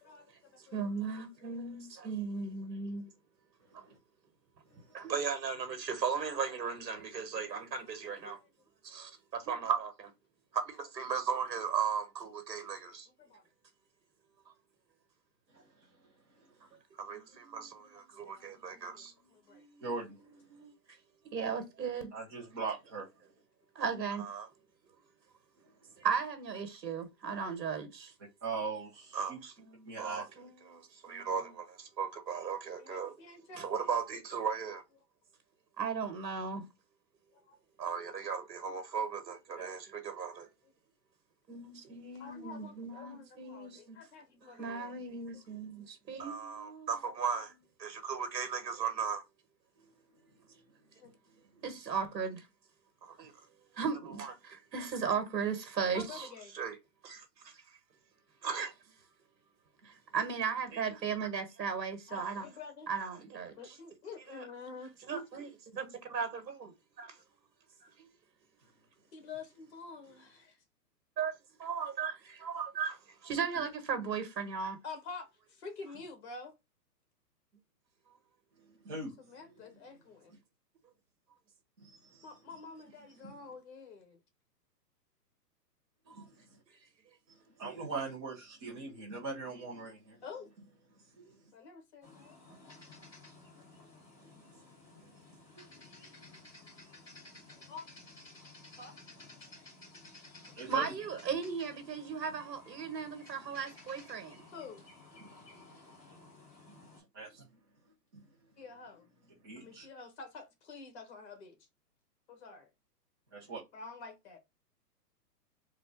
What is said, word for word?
From my first memory. But yeah, no, number two. Follow me, invite me to rooms then, because like I'm kind of busy right now. That's why I'm not talking. How many females on here um cool with gay niggas? How many females on here cool with gay niggas? Jordan. Yeah, what's good? I just blocked her. Okay. Uh, I have no issue. I don't judge. Because um, she me oh, okay, good. So you're the only one that spoke about it. Okay, good. So what about D two right here? I don't know. Oh yeah, they gotta be homophobic then, cause they ain't speak about it. Um, number one, is you cool with gay niggas or not? This is awkward. Okay. This is awkward as fudge. I mean, I have had family that's that way, so I don't, I don't judge. Them to come out of the room. He loves ball. She's actually looking for a boyfriend, y'all. Um, Pop, freaking mute, bro. Who? Samantha's echoing. My, my mom and daddy's on again. I don't know why in the world she's still in here. Nobody don't want her in here. Oh, I never said that. Why are you in here? Because you have a whole, you're in there looking for a whole ass boyfriend. Who? Samantha. She a hoe. The bitch. I mean, she a hoe. Stop, stop, please stop calling her a bitch. I'm sorry. That's what? But I don't like that.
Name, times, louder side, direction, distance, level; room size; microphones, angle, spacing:
voice 1, 0.0-0.8 6.1-6.5 7.5-7.9 8.3-8.4 13.2-13.4 17.5-17.7 18.1-19.6 32.8-33.9 37.3-37.6 38.7-38.8 42.2-44.9 51.0-51.1 55.9-56.5 62.1-62.9 63.6-64.9 69.1-70.6 74.8-76.5 79.3-80.3 82.2-84.2 90.2-90.5 91.5-92.4 97.7-97.8 98.8-98.9 100.5-100.6 104.5-104.9 108.6-109.1 109.6-111.6 112.3-112.7 113.7-114.4, left 4 dB, 40° left, 1.3 m, -48 dB
voice 2, 0.6-3.1 3.7-3.9 4.9-8.4 8.8-10.1 10.5-13.1 17.0-19.8 20.5-21.0 21.3-22.1 23.7-24.5 26.0-28.1 29.1-33.1 33.6-34.8 35.8-36.7 37.8-40.5 41.5-44.0 44.5-47.5 47.8-49.2 51.6-52.5 53.0-53.3 53.7-56.3 56.5-56.8 57.0-57.6 58.4-58.7 59.8-62.5 62.9-63.8 64.3-64.4 65.1-67.2 67.8-68.1 71.2-71.3 71.6-74.8 86.1-86.2 100.7-104.4, right 6 dB, 90° right, 1.3 m, -36 dB
voice 3, 3.6-4.0 4.7-5.1 15.5-16.8 19.8-20.7 22.1-23.3 25.8-25.9 28.4-29.4 29.8-30.2 39.5-39.7 49.8-49.9 50.2-50.3 50.6-50.7 51.3-51.4 78.6-79.8 81.8-82.6 83.2-83.4 86.1-86.6 87.3-90.2 90.9-91.4 92.7-92.8 94.3-94.6 94.9-96.2 100.5-100.9 105.2-105.8 106.7-107.6 108.1-108.5 109.4-109.9 113.3-113.6, right 4 dB, 15° right, 0.5 m, -43 dB
sound 1, 92.0-107.0, left 2 dB, 5° left, 2.1 m, -55 dB
3.6 x 2.2 x 3.6 m
hypercardioid pair, 155°, 49 cm